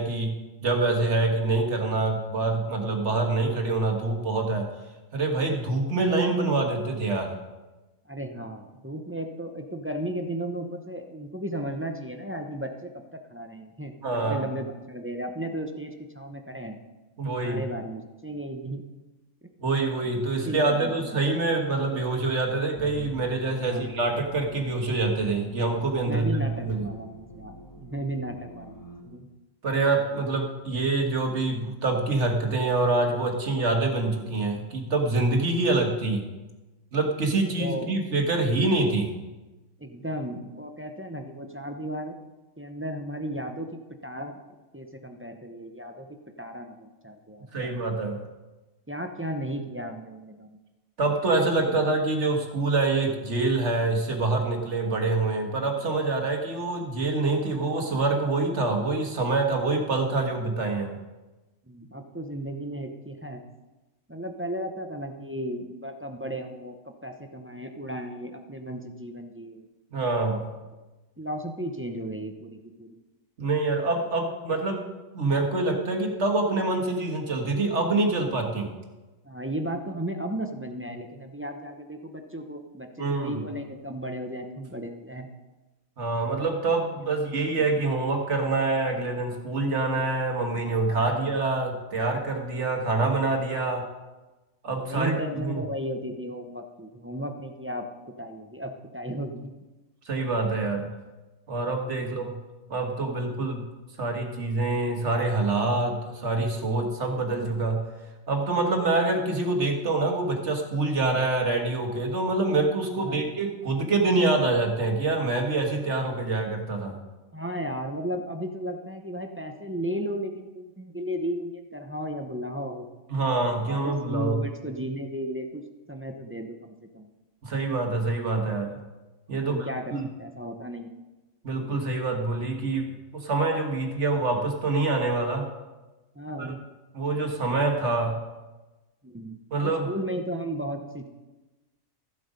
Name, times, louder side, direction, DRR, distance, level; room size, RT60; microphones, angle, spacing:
voice 1, 0.0-4.7 5.1-7.4 14.0-14.5 17.2-17.6 19.6-26.9 29.6-36.3 36.9-39.1 47.5-48.2 51.0-60.9 69.9-70.5 73.4-74.8 75.1-78.7 83.0-83.4 86.0-93.9 94.6-95.6 100.1-100.9 101.5-102.4 102.7-103.7 104.0-107.8 108.3-117.0 123.1-124.4 127.4-128.8 129.3-130.1 131.4-135.5 136.4-136.6 136.9-138.2 139.5-139.9, right 3 dB, 60° right, 2 dB, 1.8 m, -26 dB
voice 2, 8.1-12.9 13.3-16.8 17.4-18.8 19.4-19.5 20.4-21.2 23.6-24.0 26.0-29.3 37.6-37.9 39.8-42.1 42.6-43.7 44.0-44.4 44.7-47.7 48.9-50.6 51.7-51.8 61.7-63.4 64.1-69.7 71.2-72.9 79.2-85.3 87.0-87.1 91.1-91.4 94.8-97.8 98.2-99.5 101.9-102.3 111.0-111.2 112.9-113.3 117.3-122.9 123.6-125.6 125.9-127.1 129.4-130.9 136.1-136.6 139.0-141.1, equal, 15° right, 4 dB, 0.6 m, -35 dB
sound 1, 22.7-29.0, left 1 dB, 15° left, 1.1 m, -44 dB
14.0 x 7.7 x 5.2 m, 1.1 s
omnidirectional pair, 1.4 m